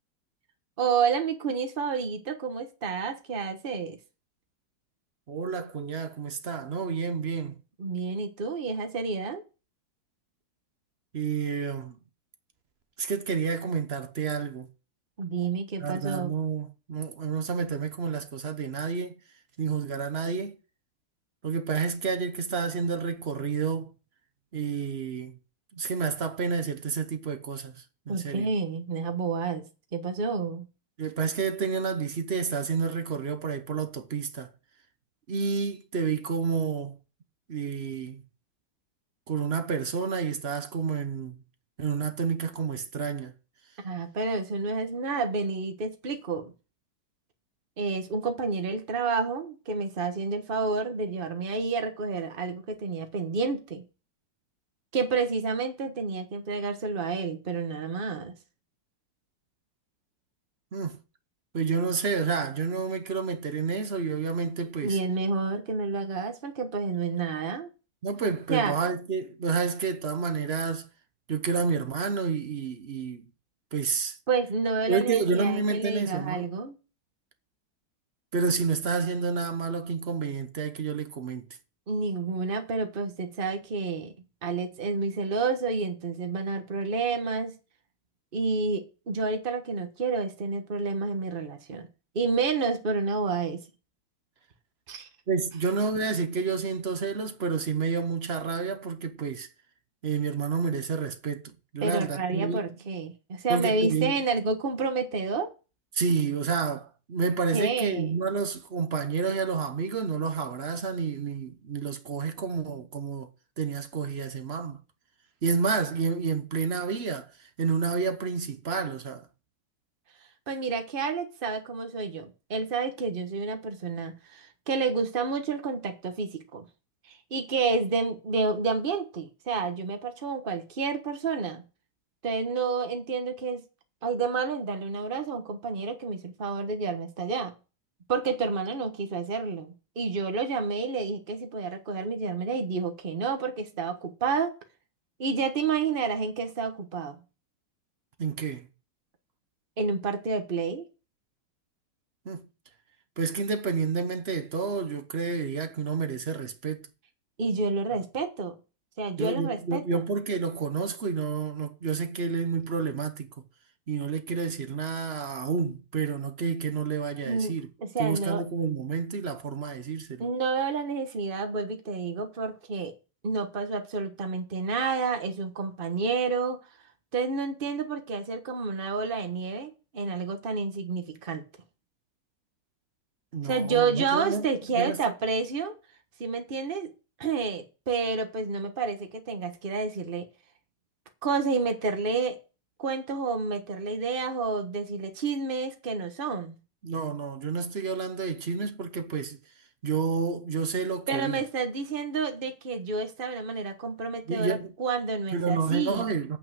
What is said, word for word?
Hola, mi cuñis favorito, ¿cómo estás? ¿Qué haces? Hola, cuñada, ¿cómo está? No, bien, bien. Bien, ¿y tú? ¿Y esa seriedad? Eh, es que quería comentarte algo. Dime qué La verdad, pasó. no, no, no me gusta meterme como en las cosas de nadie, ni juzgar a nadie. Lo que pasa es que ayer que estaba haciendo el recorrido, eh, es que me da hasta pena decirte ese tipo de cosas, en ¿Por serio. qué? Deja bobadas. ¿Qué pasó? Lo que pasa es que tenía unas visitas y estaba haciendo el recorrido por ahí por la autopista. Y te vi como eh, con una persona y estabas como en, en una tónica como extraña. Ah, pero eso no es nada. Vení y te explico. Es un compañero del trabajo que me está haciendo el favor de llevarme ahí a recoger algo que tenía pendiente, que precisamente tenía que entregárselo a él, pero nada más. Mm, Pues yo no sé, o sea, yo no me quiero meter en eso y obviamente Y es pues, mejor que no lo hagas porque pues no es nada. no, pues, pues vos Ya, sabes que, vos sabes que de todas maneras yo quiero a mi hermano y, y, y, pues, pues no veo la yo, te- yo no necesidad me de que meto le en eso, digas ¿no? algo. Pero si no estás haciendo nada malo, qué inconveniente hay que yo le comente. Ninguna, pero pues usted sabe que Alex es muy celoso y entonces van a haber problemas. Y yo ahorita lo que no quiero es tener problemas en mi relación. Y menos por una boda esa. Pues yo no voy a decir que yo siento celos, pero sí me dio mucha rabia porque pues eh, mi hermano merece respeto. Yo la Pero verdad, rabia, ¿por qué? O sea, porque ¿me viste en te- algo comprometedor? sí, o sea, me parece que uno a ¿Qué? los compañeros y a los amigos no los abraza ni, ni, ni los coge como, como tenías cogida ese mamo. Y es más, y en, y en plena vía, en una vía principal, o sea, Pues mira que Alex sabe cómo soy yo. Él sabe que yo soy una persona que le gusta mucho el contacto físico y que es de, de, de ambiente. O sea, yo me parcho con cualquier persona. Entonces no entiendo qué es, hay de malo en darle un abrazo a un compañero que me hizo el favor de llevarme hasta allá. Porque tu hermano no quiso hacerlo. Y yo lo llamé y le dije que si podía recogerme y llevarme allá y dijo que no porque estaba ocupado. Y ya te imaginarás en qué estaba ocupado. ¿en qué? En un partido de play. Mm. Pues que independientemente de todo, yo creería que uno merece respeto. Y yo lo respeto. O sea, yo Yo, lo yo, yo, yo respeto. porque lo conozco y no, no, yo sé que él es muy problemático y no le quiero decir nada aún, pero no que, que no le vaya a Mm, decir. O Estoy sea, buscando no, como el momento y la forma de decírselo. no veo la necesidad, vuelvo y te digo, porque no pasó absolutamente nada, es un compañero. Entonces no entiendo por qué hacer como una bola de nieve en algo tan insignificante. O sea, No, yo, no, yo no, te quiero, te no, aprecio, ¿sí me entiendes? Pero pues no me parece que tengas que ir a decirle cosas y meterle cuentos o meterle ideas o decirle chismes que no son. no, no, yo no estoy hablando de chismes porque pues yo, yo sé lo que Pero me vi. estás diciendo de que yo estaba de una manera Y ya- comprometedora cuando no es pero no se así. enoje,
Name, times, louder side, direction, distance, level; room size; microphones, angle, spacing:
voice 1, 0.8-4.0 7.8-9.4 15.2-16.3 28.1-29.6 29.9-30.7 43.8-46.5 47.8-53.8 54.9-58.3 64.8-67.7 68.5-68.7 74.3-76.7 81.9-84.1 84.4-87.5 88.3-91.9 92.1-93.6 94.9-95.1 101.8-105.5 107.5-108.1 120.5-126.7 127.0-131.6 132.2-133.6 134.0-137.5 138.1-144.6 145.2-147.2 149.8-150.9 157.4-158.6 159.0-160.0 167.2-167.5 167.8-168.4 170.2-172.9 173.2-176.6 177.1-181.4 183.4-185.7 186.2-186.9 187.2-190.3 191.2-192.4 192.8-196.6 201.1-206.1, right 4 dB, 30° right, 1.2 m, -29 dB
voice 2, 5.3-7.6 11.1-12.0 13.0-14.7 15.8-19.1 19.6-20.6 21.4-23.9 24.5-25.3 25.7-28.5 31.0-34.5 35.3-37.0 37.5-38.2 39.3-41.3 41.8-43.3 60.7-61.0 61.5-65.0 68.0-70.9 71.3-73.2 73.7-74.2 74.9-76.5 78.3-81.4 95.3-99.5 100.0-102.6 103.5-104.1 105.9-113.3 113.6-114.8 115.4-117.3 117.6-119.3 148.2-148.7 152.2-152.5 153.2-156.8 159.2-163.3 163.9-167.7 168.0-170.3 183.3-185.0 196.8-199.4 199.8-201.4 204.3-204.7 205.3-206.4, right 5 dB, 50° right, 0.7 m, -29 dB
8.6 x 5.8 x 7.6 m
omnidirectional pair, 2.3 m